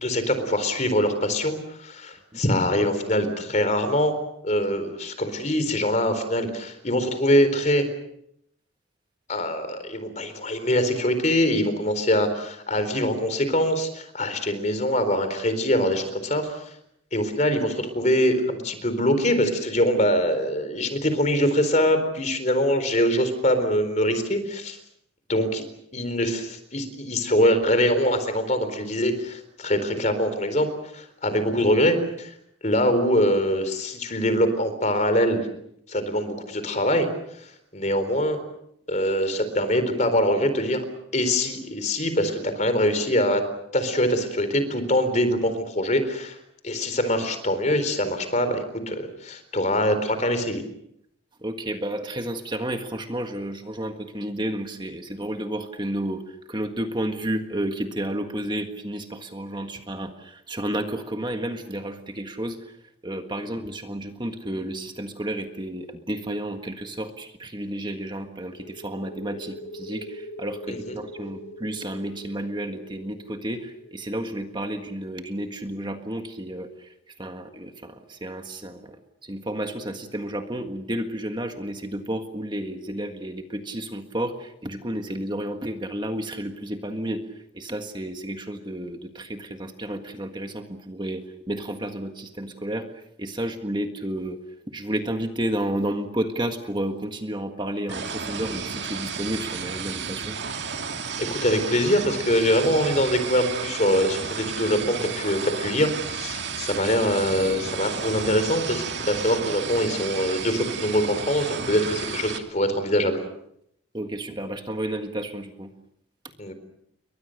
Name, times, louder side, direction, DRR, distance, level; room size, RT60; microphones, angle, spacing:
voice 1, 0.0-4.1 4.4-7.9 9.3-16.7 17.1-24.8 25.3-25.6 25.9-30.7 30.9-32.3 32.6-35.5 35.9-37.1 37.3-38.4 38.9-40.8 41.1-43.4 43.7-46.4 46.6-50.6 70.7-70.9 101.3-113.2 116.4-116.5, equal, 35° left, 10 dB, 4.1 m, -23 dB
voice 2, 51.4-62.8 63.0-79.0 79.2-94.4 94.7-100.4 113.9-115.7, right 1 dB, 20° right, 6 dB, 1.6 m, -31 dB
sound 1, 68.6-76.0, left 1 dB, 75° left, 6.1 m, -42 dB
Strong wind voice FX, 97.9-112.4, right 6 dB, 60° right, 2.3 m, -32 dB
30.0 x 23.5 x 6.6 m, 0.75 s
head